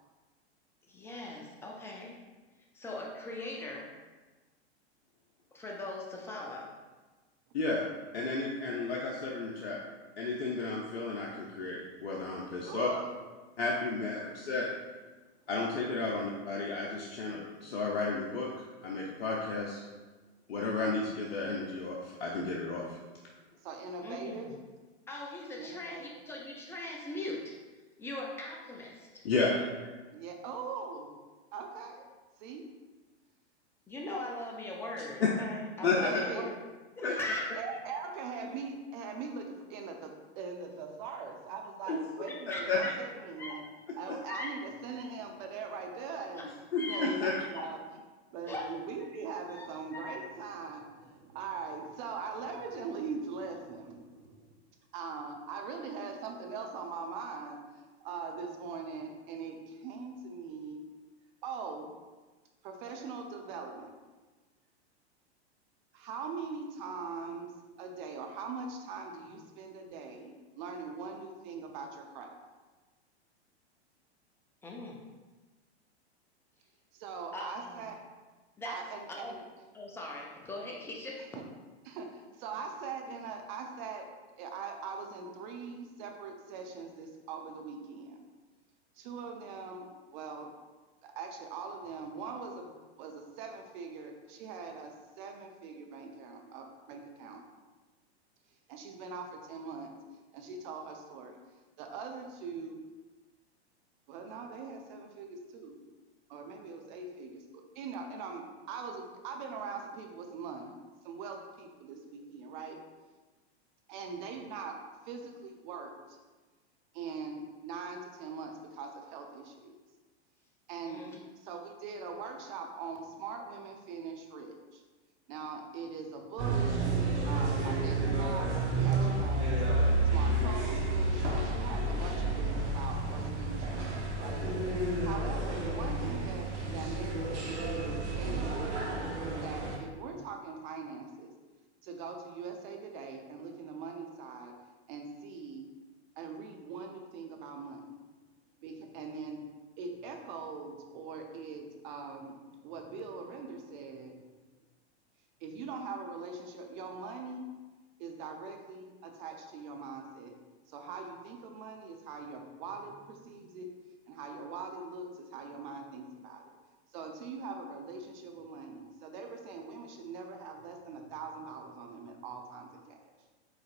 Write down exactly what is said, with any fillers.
Yes, okay. So a creator for those to follow. Yeah, and any and like I said in the chat, anything that I'm feeling, I can create. Whether I'm pissed off, Oh, happy, mad, upset, I don't take it out on anybody. I just channel it. So I write a new book. I make a podcast. Whatever I need to get that energy off, I can get it off. So innovative. Mm. Oh, he's a trans. You, so you transmute. You're an alchemist. Yeah. Yeah. Oh, okay. See. You know I love me a word. Okay. I love me a word. Erica had me had me looking in the in the thesaurus. I was like, wait a minute, I, I need a synonym for that right there. But we be having some great time. All right, so our leveraging leads lesson. Uh, I really had something else on my mind uh, this morning, and it came to me. Oh, professional development. How many times a day, or how much time do you spend a day learning one new thing about your craft? Mm. So uh, I sat. That's. I, oh, oh, sorry. Go ahead, Keisha. So I sat in a. I sat. I, I was in three separate sessions this over the weekend. Two of them, well, actually all of them. One was a was a seven figure. She had a seven figure bank account, uh, bank account, and she's been out for ten months. And she told her story. The other two, well, no, they had seven figures too, or maybe it was eight figures. You know, and um, I was I've been around some people with some money, some wealthy people this weekend, right? And they've not physically worked in nine to ten months because of health issues. And mm-hmm. so we did a workshop on Smart Women Finish Rich. Now, it is a book. Uh, I did it smart coaching. She has a bunch of things about what's being. However, the one thing that that is that if we're talking finances, to go to U S A Today and look in the money side and see and read one new thing about money, and then it echoes or it um, what Bill Arender said. If you don't have a relationship, your money is directly attached to your mindset. So how you think of money is how your wallet perceives it, and how your wallet looks is how your mind thinks about it. So until you have a relationship with money, so they were saying women should never have less than a thousand dollars on them at all times in cash.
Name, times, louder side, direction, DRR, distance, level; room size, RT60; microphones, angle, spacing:
voice 1, 0.9-2.2 2.7-3.9 5.5-6.7 24.0-24.6 25.1-27.6 28.0-29.2 33.9-36.5 37.0-37.5 41.9-42.0 42.3-42.9 43.4-43.6 44.3-44.6 46.4-46.5 46.8-47.6 48.5-48.7 49.5-49.7 49.9-50.2 74.6-75.0 77.3-77.9 78.6-78.8 79.1-79.4 79.7-81.4 120.9-121.2, left 1 dB, 10° left, -1 dB, 0.4 m, -40 dB
voice 2, 8.1-9.8 10.2-12.9 13.6-14.7 15.5-18.5 18.8-19.9 20.5-23.0 29.2-29.7 35.8-36.1 37.0-37.1 42.7-42.8 46.7-47.3, left 3 dB, 70° left, -3 dB, 0.7 m, -32 dB
voice 3, 12.5-13.1 16.1-16.2 23.6-24.5 25.6-26.1 30.1-31.1 31.5-32.0 32.4-32.6 36.0-36.5 37.5-43.6 44.0-46.4 46.7-47.8 48.3-54.5 54.9-57.7 58.0-60.8 61.4-61.9 62.6-63.9 65.9-67.5 67.8-72.4 76.9-78.0 78.6-79.5 81.3-81.4 81.8-84.1 84.4-88.2 89.0-90.5 91.0-92.7 93.0-97.5 98.7-99.9 100.3-101.4 101.8-102.8 104.1-105.8 106.3-110.8 111.0-112.8 113.9-116.2 116.9-119.7 120.7-124.8 125.3-126.6 127.3-129.6 130.1-134.5 135.0-138.9 139.2-141.3 141.8-144.5 144.9-145.7 146.2-147.9 148.6-149.5 149.8-154.2 155.4-157.5 158.0-160.4 160.7-163.7 164.1-166.5 166.9-173.0, right 5 dB, 45° right, 3 dB, 0.7 m, -42 dB
sound 1, 126.4-139.8, right 2 dB, 90° right, 0.9 m, -30 dB
4.9 x 4.1 x 2.4 m, 1.3 s
hypercardioid pair, 110°, 34 cm